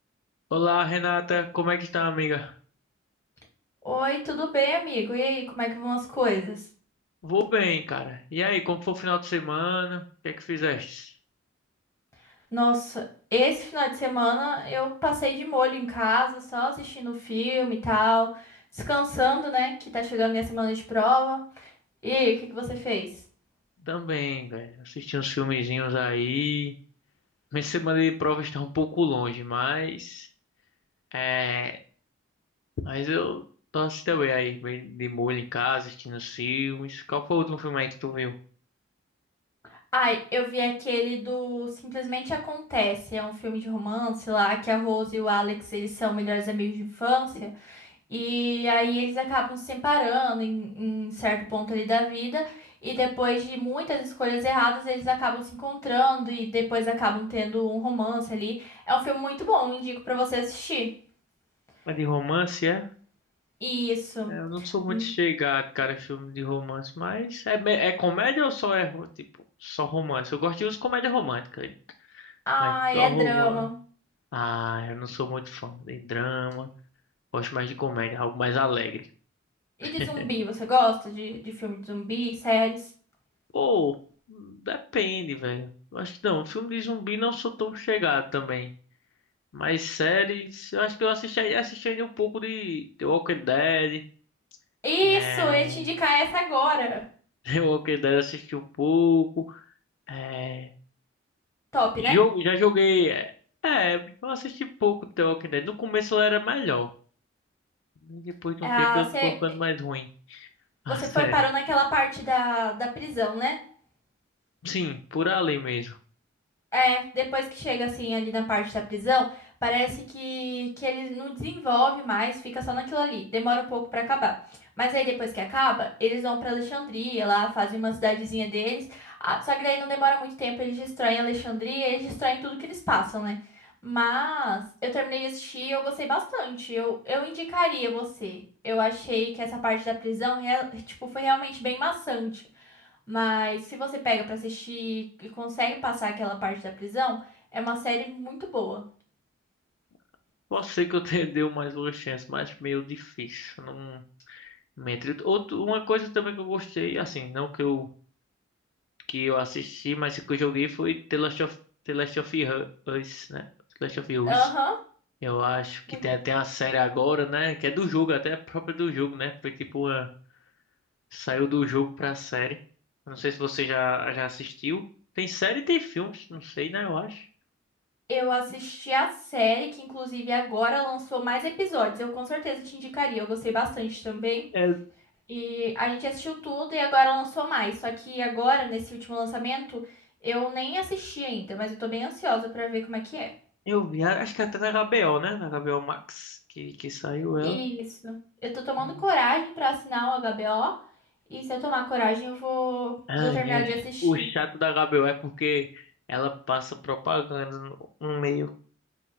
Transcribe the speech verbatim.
Olá, Renata, como é que está, amiga? Oi, tudo bem, amigo? E aí, como é que vão as coisas? Vou bem, cara. E aí, como foi o final de semana? O que é que fizeste? Nossa, esse final de semana eu passei de molho em casa, só assistindo filme e tal, descansando, né? Que tá chegando minha semana de prova. E aí, o que que você fez? Também, velho. Assisti uns filmezinhos aí. Minha semana de prova está um pouco longe, mas é, mas eu tô assistindo bem aí, bem de molho em casa, assistindo os filmes. Qual foi o último filme aí que tu viu? Ai, eu vi aquele do Simplesmente Acontece, é um filme de romance lá, que a Rose e o Alex, eles são melhores amigos de infância. E aí eles acabam se separando em, em certo ponto ali da vida. E depois de muitas escolhas erradas, eles acabam se encontrando e depois acabam tendo um romance ali. É um filme muito bom, indico pra você assistir. É de romance, é? É, Isso. eu não sou muito chegado, cara, a filme de romance, mas é, me- é comédia ou só é, tipo, só romance? Eu gosto de uns comédia romântica, mas Ai, só é romance. drama. Ah, eu não sou muito fã de drama. Gosto mais de comédia, algo mais alegre. E de zumbi, você gosta de, de filme de zumbi, séries? Pô, depende, velho. Acho que não, filme de zumbi não sou tão chegado também. Mas séries, eu acho que eu assisti, assisti ainda um pouco de The Walking Dead. Isso, eu ia te É, indicar essa agora. The Walking Dead assisti um pouco. É, Top, né? jogo, já joguei. É, é, eu assisti pouco The Walking Dead. No começo ela era melhor. Depois de um tempo Ah, eu tô ficando você, mais ruim. A você foi série. parou naquela parte da, da prisão, né? Sim, por ali mesmo. É, depois que chega assim ali na parte da prisão, parece que, que ele não desenvolve mais, fica só naquilo ali. Demora um pouco pra acabar. Mas aí depois que acaba, eles vão pra Alexandria, lá fazem uma cidadezinha deles. Ah, só que daí não demora muito tempo, eles destroem Alexandria, eles destroem tudo que eles passam, né? Mas eu terminei de assistir e eu gostei bastante. Eu, eu indicaria você. Eu achei que essa parte da prisão, real- tipo, foi realmente bem maçante. Mas se você pega pra assistir e consegue passar aquela parte da prisão, é uma série muito boa. Pode ser que eu tenha deu mais uma chance, mas meio difícil. Não me entre... Outro, uma coisa também que eu gostei, assim, não que eu que eu assisti, mas que eu joguei foi The Last of, The Last of Us, né? The Last of Us. Aham. Eu acho que tem até a série agora, né? Que é do jogo, até a própria do jogo, né? Foi tipo uma... Saiu do jogo pra série. Não sei se você já, já assistiu. Tem série e tem filmes, não sei, né? Eu acho. Eu assisti a série, que inclusive agora lançou mais episódios. Eu com certeza te indicaria. Eu gostei bastante também. É, E a gente assistiu tudo e agora lançou mais. Só que agora, nesse último lançamento, eu nem assisti ainda, mas eu tô bem ansiosa pra ver como é que é. eu vi, acho que até na H B O, né? Na H B O Max, que, que saiu ela. Isso. Eu tô tomando coragem pra assinar o H B O. E se eu tomar coragem, eu vou, vou Ah, terminar de é. O assistir. chato da H B O é porque ela passa propaganda no no meio.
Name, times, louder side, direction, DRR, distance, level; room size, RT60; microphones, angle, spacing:
voice 1, 0.5-2.5 7.2-11.1 23.8-26.7 27.5-30.3 31.1-31.8 32.8-33.4 33.7-38.3 61.9-62.9 64.3-69.1 69.6-71.7 72.1-72.3 72.6-73.7 74.3-76.7 77.3-79.1 79.8-80.3 83.5-83.9 84.3-88.7 89.5-94.0 95.1-95.8 97.4-99.6 100.1-100.7 102.0-103.3 103.6-106.9 108.1-110.5 110.9-111.3 114.6-116.0 150.5-154.0 154.3-157.9 159.1-161.5 161.9-163.4 163.8-164.5 165.2-170.1 171.1-172.6 173.1-174.8 175.2-177.3 184.5-184.8 193.7-197.6 198.8-198.9 203.1-205.8 206.1-207.8 208.0-208.5, left 5 dB, 70° left, 8 dB, 0.3 m, -27 dB
voice 2, 3.8-6.6 12.5-18.6 18.8-21.7 22.0-23.1 39.9-60.9 63.6-65.1 72.5-73.7 79.8-82.8 94.8-97.1 101.7-102.2 108.6-109.3 110.9-113.6 116.7-124.5 124.8-133.4 133.8-142.4 143.1-147.2 147.5-148.8 164.2-164.8 165.9-166.0 178.1-184.5 185.3-189.8 190.2-193.3 197.4-200.8 201.3-204.3, left 1 dB, 15° left, 1 dB, 0.9 m, -27 dB
4.4 x 3.2 x 2.2 m, 0.41 s
head